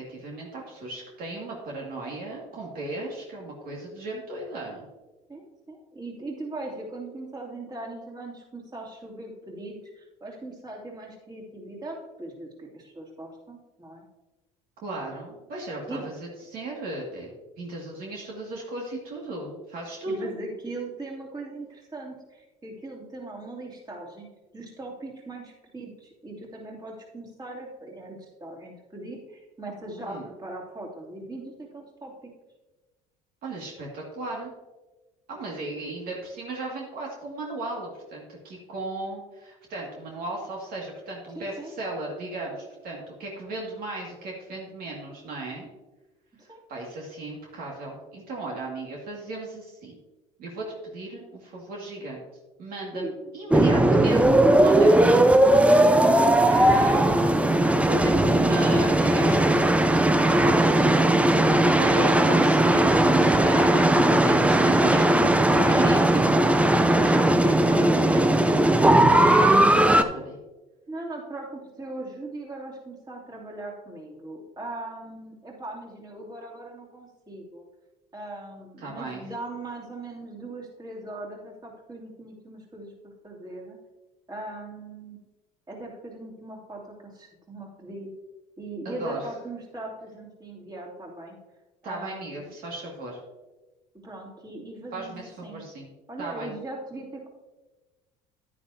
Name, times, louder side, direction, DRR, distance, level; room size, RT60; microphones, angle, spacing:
voice 1, 0.0-4.9 14.8-17.3 17.6-20.3 30.1-30.3 33.4-34.5 35.3-45.7 46.7-50.0 50.4-52.2 52.6-53.1 53.3-54.3 54.5-55.5 55.9-57.2 57.8-59.9 60.4-61.1 61.4-63.9 64.2-70.4 78.8-79.2 88.8-89.3 91.8-93.2 94.9-95.9 96.2-96.5, right 2 dB, 60° right, -2 dB, 2.3 m, -36 dB
voice 2, 5.3-14.0 15.9-16.0 20.1-24.3 24.5-32.3 41.3-41.7 46.5-46.6 52.9-53.3 70.9-77.6 78.1-82.9 83.2-83.8 84.3-85.2 85.7-88.1 88.6-91.4 91.8-92.5 94.0-95.6 96.1-97.3, right 2 dB, 25° right, -3 dB, 3.0 m, -39 dB
Cooling tower fan, 53.5-70.0, right 1 dB, 10° right, 0.6 m, -18 dB
10.0 x 9.8 x 2.8 m, 1.2 s
supercardioid pair, 80°, 17 cm